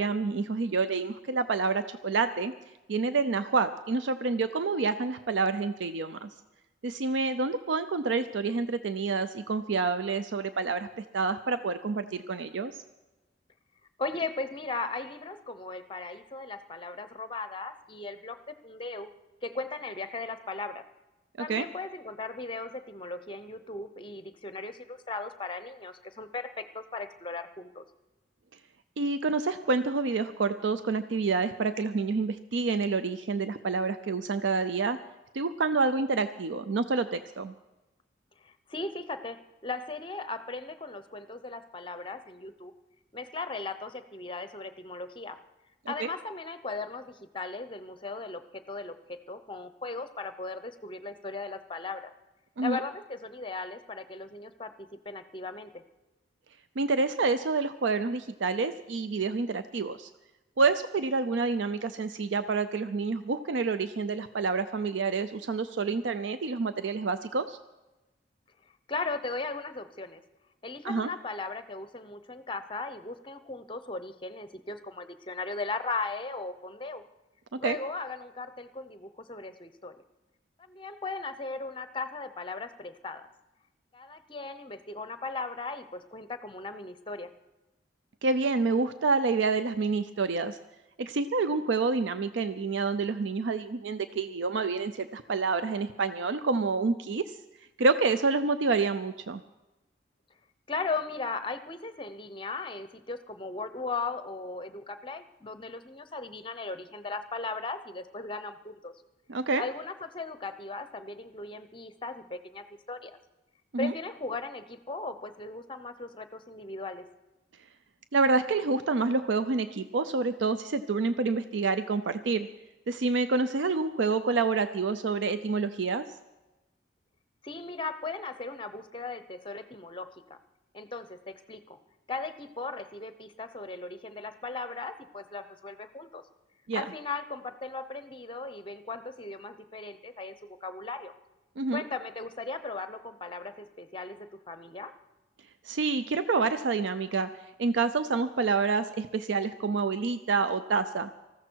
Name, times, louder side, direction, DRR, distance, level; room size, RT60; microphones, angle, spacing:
voice 1, 0.0-2.5 2.9-6.3 6.8-12.8 21.5-21.6 29.0-35.0 35.3-37.5 46.0-46.1 52.6-52.8 56.8-60.1 60.6-67.6 70.8-71.1 77.5-77.8 88.2-90.6 91.0-97.4 97.8-99.4 109.3-109.6 113.7-113.9 118.1-122.5 122.9-126.0 136.7-136.8 141.6-141.8 145.6-147.3 147.6-151.1, right 4 dB, 80° right, 11 dB, 0.5 m, -28 dB
voice 2, 14.0-19.1 19.4-20.8 21.4-27.8 38.4-42.7 43.1-45.4 45.9-52.1 52.6-55.8 68.9-70.2 70.6-77.0 77.6-79.9 80.6-83.3 83.9-87.3 100.7-108.9 109.6-113.2 113.8-117.1 127.4-130.4 130.7-131.8 132.1-136.2 136.7-141.1 141.7-144.9, left 3 dB, 25° left, 11 dB, 0.7 m, -37 dB
19.0 x 14.5 x 4.6 m, 1.1 s
head